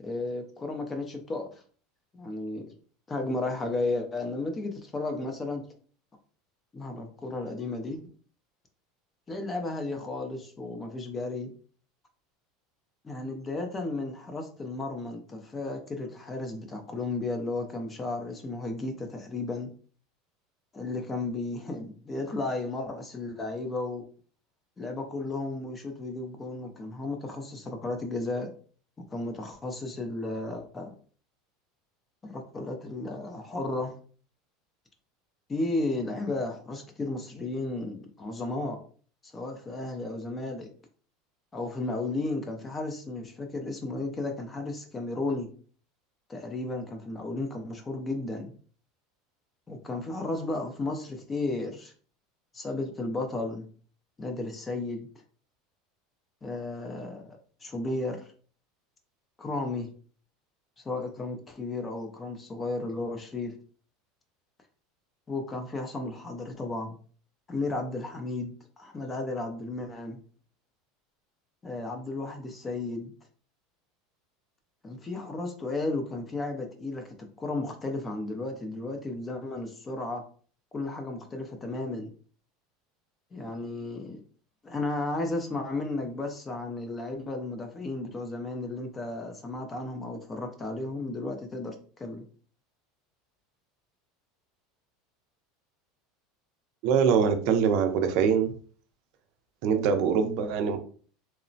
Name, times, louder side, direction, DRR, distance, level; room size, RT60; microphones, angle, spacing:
voice 1, 0.0-1.6 2.1-2.7 3.1-5.6 6.7-8.0 9.3-11.5 13.0-19.7 20.7-24.1 24.8-28.5 29.1-30.9 32.2-33.9 35.5-38.8 39.2-40.7 41.5-45.5 46.3-48.5 49.7-51.9 52.5-53.7 54.2-55.1 56.4-58.3 59.4-59.9 60.8-63.6 65.3-67.0 67.5-70.2 71.6-73.1 74.8-80.2 80.7-82.1 83.3-84.2 84.6-92.2, left 2 dB, 15° left, 4 dB, 0.3 m, -34 dB
voice 2, 96.8-98.5 99.6-100.8, right 6 dB, 55° right, 7 dB, 0.4 m, -23 dB
2.9 x 2.0 x 2.6 m, 0.43 s
supercardioid pair, 150°, 0 cm